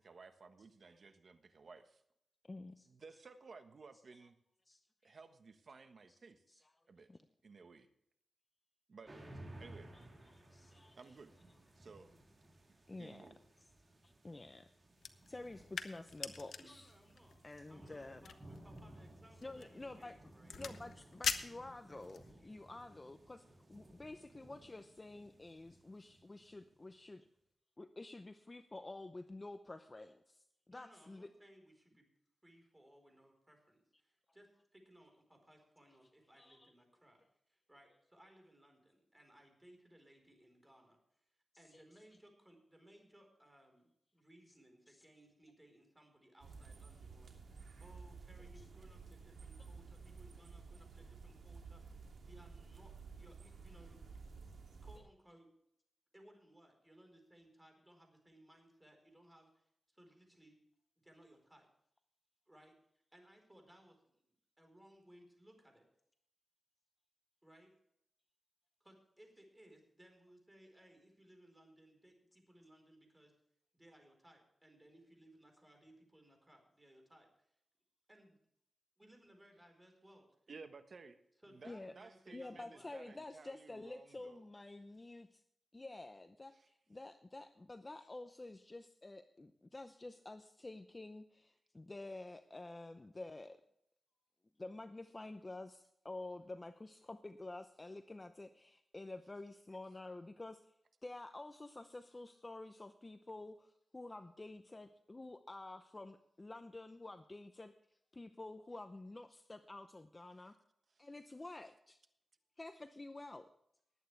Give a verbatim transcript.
a wife. I'm going to Nigeria to go and pick a wife. Mm. The circle I grew up in helps define my tastes a bit, in a way. But anyway, I'm good. So yeah, yeah. Terry is putting us in a box, and uh, no, no, but no, but but you are though. You are though, because basically what you're saying is we sh- we should we should we, it should be free for all with no preference. That's no, I'm li- not saying we should be free for all with no preference. Just picking on Papa's point on if I lived in Accra, right? So I live in London, and I dated a lady in Ghana, and the major con- the major um, reasonings against me dating somebody outside London was, oh, Terry, you've grown up in a different culture. People in Ghana have grown up in a different culture. He has not, you're, you know, quote unquote, it wouldn't work. You're not the same type. You don't have the same mindset. You don't have, so literally, they're not your type, right? And I thought that was a wrong way to look at it, right? Because if it is, then we'll say, hey, if you live in London, date people in London because they are your type. And then if you live in Accra, date people in Accra, they are your type. And we live in a very diverse world. Yeah, but Terry, so that, yeah, that yeah, but Terry, that's just a little wrong, minute. Yeah, that that that, but that also is just uh, that's just us taking the um, the the magnifying glass or the microscopic glass and looking at it in a very small narrow, because there are also successful stories of people who have dated, who are from London, who have dated people who have not stepped out of Ghana, and it's worked perfectly well.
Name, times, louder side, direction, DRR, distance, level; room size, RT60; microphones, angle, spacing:
voice 1, 0.0-2.0 2.8-4.4 5.0-7.1 7.4-7.9 8.9-9.1 9.6-9.9 11.0-11.4 11.7-12.1 12.9-13.4 80.5-81.2 81.5-84.5 86.5-86.7 111.0-111.1, right 4 dB, 60° right, 8 dB, 1.3 m, -56 dB
voice 2, 2.5-2.9 4.7-5.1 6.5-6.6 7.1-7.2 9.9-10.1 10.3-11.0 12.9-13.3 14.0-14.7 15.3-16.9 17.4-18.3 19.4-20.1 20.5-27.3 27.8-31.3 36.3-36.7 41.5-41.8 44.9-45.0 48.6-48.7 81.6-81.9 82.3-85.4 85.7-93.6 94.6-100.7 101.0-107.7 108.1-110.5 111.0-112.0 112.6-113.5, left 2 dB, 25° left, 9 dB, 0.7 m, -50 dB
sound 1, 9.1-26.9, right 1 dB, 35° right, 3.6 m, -58 dB
sound 2, 14.9-22.3, left 6 dB, 85° left, 0.9 m, -45 dB
voice 3, 16.6-17.4 17.7-20.6 22.2-22.3 30.7-32.0 32.4-41.2 41.6-54.0 54.8-55.5 56.1-60.6 61.0-61.7 62.5-62.8 63.1-65.9 67.4-67.7 68.8-73.3 73.7-77.5 78.1-78.4 79.0-80.3 81.4-82.9, right 1 dB, 10° right, 4 dB, 4.5 m, -63 dB
sound 3, 46.4-55.0, right 5 dB, 80° right, 2.8 m, -53 dB
19.5 x 9.2 x 3.4 m, 0.73 s
cardioid pair, 80°, 0 cm